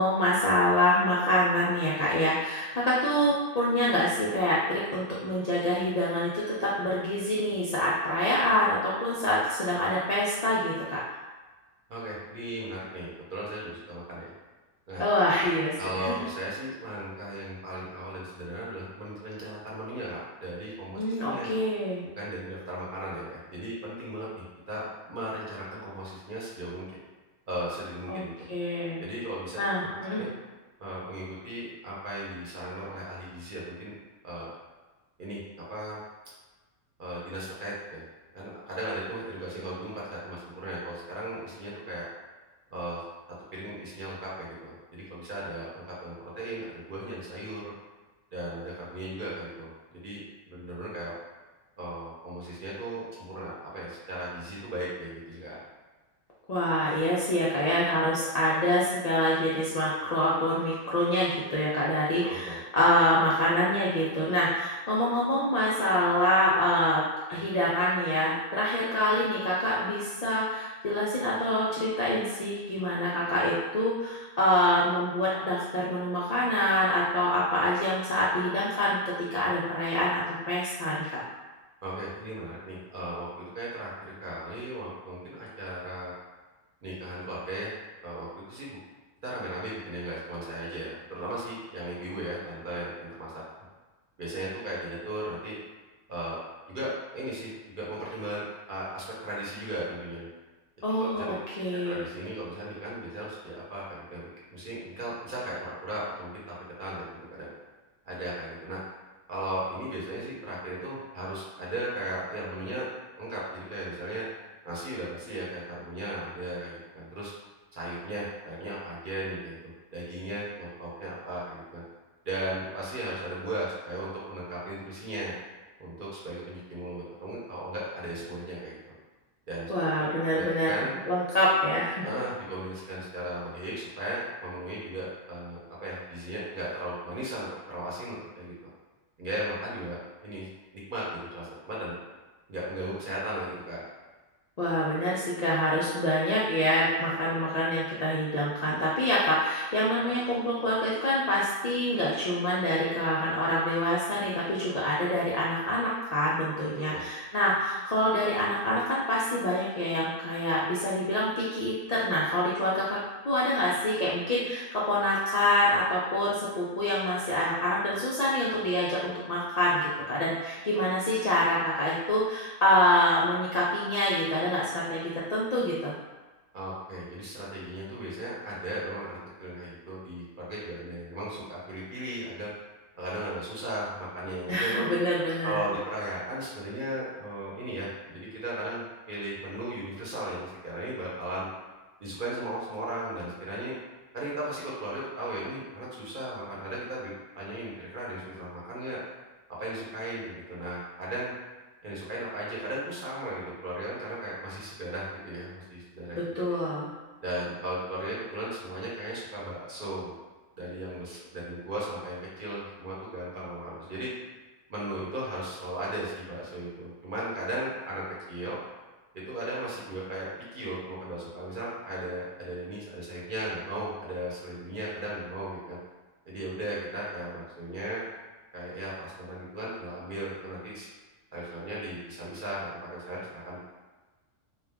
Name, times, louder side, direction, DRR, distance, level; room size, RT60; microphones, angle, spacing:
voice 1, 0.0-11.0 15.0-16.2 21.0-22.0 28.1-29.0 29.6-30.2 56.5-67.0 67.3-81.2 100.8-101.2 101.6-102.0 129.7-130.7 131.1-132.2 144.6-163.0 163.2-175.9 184.5-185.7 206.1-206.9, left 1 dB, 85° left, -7 dB, 0.3 m, -26 dB
voice 2, 11.9-14.3 14.9-15.0 15.8-21.5 22.2-26.8 27.5-28.3 29.0-30.3 30.8-33.9 34.2-34.5 35.2-36.0 37.0-38.0 38.3-42.0 42.7-43.0 43.5-47.7 48.3-51.1 51.8-55.6 62.2-62.6 81.8-86.1 86.8-87.7 88.0-88.8 89.2-93.4 94.2-95.6 96.1-96.4 96.7-100.3 101.0-101.4 101.7-107.5 108.1-108.8 109.3-112.9 113.2-114.3 114.6-117.3 117.7-119.6 119.9-121.8 122.2-125.3 125.8-128.8 129.5-130.1 130.3-131.0 132.0-138.5 139.2-140.5 140.9-141.9 142.5-143.9 156.8-157.1 176.5-182.5 183.0-184.9 185.4-191.5 192.0-193.8 194.1-199.0 199.6-201.3 201.8-206.2 207.2-210.2 210.6-214.1 214.7-218.6 219.1-225.8 226.2-228.0 228.5-230.9 231.3-233.6, right 1 dB, 45° right, -6 dB, 0.9 m, -36 dB
2.3 x 2.3 x 3.4 m, 1.2 s
omnidirectional pair, 1.3 m